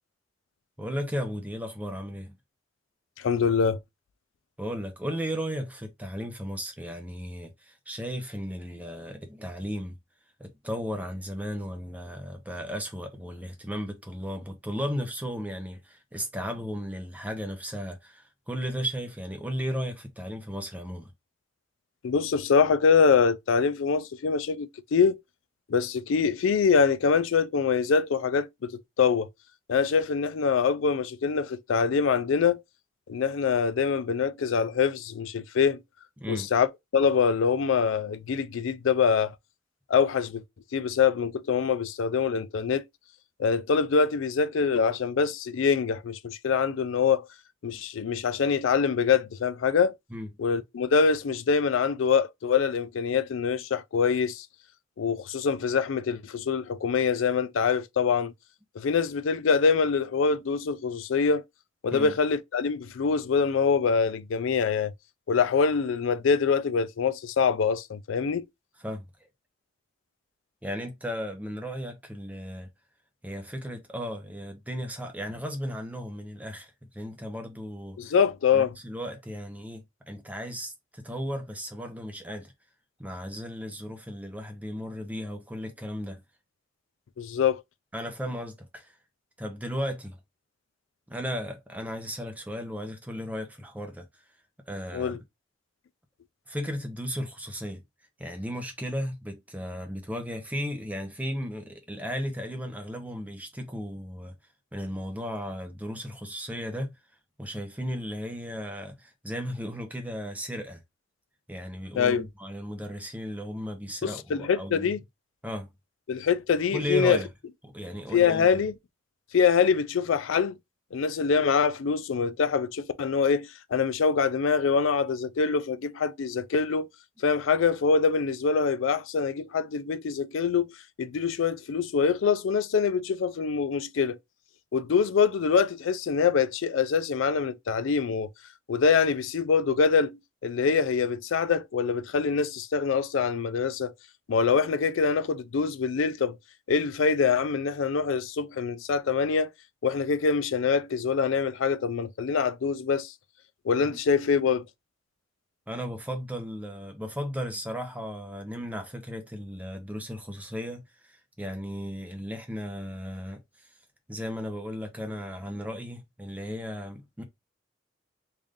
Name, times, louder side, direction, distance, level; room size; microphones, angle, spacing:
voice 1, 0.8-2.4 4.6-9.9 10.4-21.1 36.2-36.5 50.1-50.3 61.9-62.1 68.8-69.3 70.6-72.7 73.2-78.1 78.5-82.5 83.0-86.2 87.9-89.0 89.4-90.2 91.1-94.2 94.7-95.2 96.5-97.8 98.2-104.3 104.7-106.9 107.4-110.8 111.5-114.9 115.4-115.7 116.7-117.3 117.6-118.6 153.9-154.0 155.7-163.7 164.1-167.2, equal, 10° right, 0.7 m, -35 dB
voice 2, 3.2-3.8 22.0-25.1 25.7-29.3 29.7-32.6 33.1-35.8 36.3-36.7 36.9-39.3 39.9-40.4 40.7-42.8 43.4-47.3 47.6-49.9 50.4-54.5 55.0-58.3 58.8-61.4 61.8-64.9 65.3-68.5 78.0-78.7 87.2-87.6 94.9-95.2 111.9-112.2 114.0-115.0 116.1-117.2 118.1-118.7 119.3-120.5 120.9-126.9 127.2-130.7 131.0-134.2 134.7-138.3 138.7-143.9 144.3-146.4 146.7-149.5 149.8-153.1 153.6-154.6, left 5 dB, 75° left, 0.4 m, -24 dB
3.3 x 2.6 x 3.6 m
head